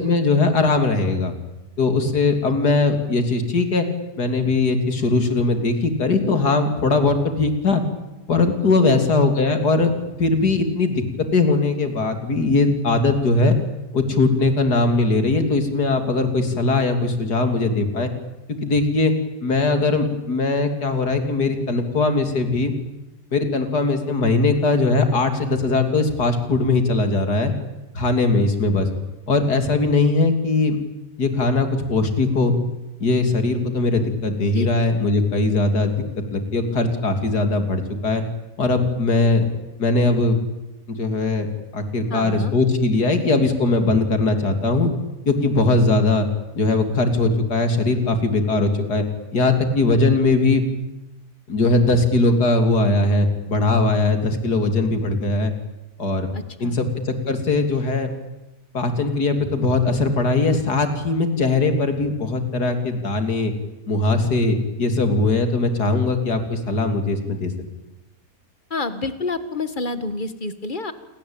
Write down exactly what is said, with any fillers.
में जो है आराम रहेगा। तो उससे अब मैं ये चीज़ ठीक है, मैंने भी ये चीज़ शुरू-शुरू में देखी, करी तो हाँ, थोड़ा बहुत तो ठीक था, परंतु अब ऐसा हो गया है और फिर भी इतनी दिक्कतें होने के बाद भी ये आदत जो है, वो छूटने का नाम नहीं ले रही है। तो इसमें आप अगर कोई सलाह या कोई सुझाव मुझे दे पाएँ, क्योंकि देखिए मैं अगर मैं क्या हो रहा है कि मेरी तनख्वाह में से भी मेरी तनख्वाह में से महीने का जो है आठ से दस हज़ार तो इस फ़ास्ट फूड में ही चला जा रहा है, खाने में इसमें बस। और ऐसा भी नहीं है कि ये खाना कुछ पौष्टिक हो, ये शरीर को तो मेरे दिक्कत दे ही जी। रहा है, मुझे कई ज़्यादा दिक्कत लगती है, खर्च काफ़ी ज़्यादा बढ़ चुका है। और अब मैं मैंने अब जो है हाँ, आखिरकार हाँ। सोच ही लिया है कि अब इसको मैं बंद करना चाहता हूँ, क्योंकि बहुत ज़्यादा जो है वो खर्च हो चुका है, शरीर काफ़ी बेकार हो चुका है। यहाँ तक कि वज़न में भी जो है दस किलो का वो आया है, बढ़ाव आया है, दस किलो वज़न भी बढ़ गया है। और इन अच्छा। सब के चक्कर से जो है पाचन क्रिया पे तो बहुत असर पड़ा ही है, साथ ही में चेहरे पर भी बहुत तरह के दाने, मुहासे ये सब हुए हैं। तो मैं चाहूँगा कि आप कोई सलाह मुझे इसमें दे सकें। हाँ, बिल्कुल आपको मैं सलाह दूँगी इस चीज़ के लिए।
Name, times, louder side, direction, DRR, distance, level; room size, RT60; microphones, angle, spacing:
voice 1, 0.0-1.3 1.8-3.9 4.2-7.8 8.3-9.9 10.2-13.6 13.9-18.1 18.5-19.1 19.4-22.7 23.3-27.5 27.9-28.9 29.3-30.8 31.2-32.6 33.0-35.9 36.3-38.2 38.6-39.5 39.8-40.4 40.9-41.5 41.7-44.9 45.3-46.3 46.6-49.0 49.3-50.6 51.5-55.5 56.0-56.3 56.6-58.1 58.7-63.5 63.9-67.5, left 3 dB, 70° left, 7 dB, 3.5 m, -20 dB
voice 2, 42.1-42.5 56.3-56.8 68.7-70.9, left 2 dB, 30° left, 12 dB, 1.8 m, -28 dB
28.5 x 22.5 x 8.9 m, 0.99 s
omnidirectional pair, 1.8 m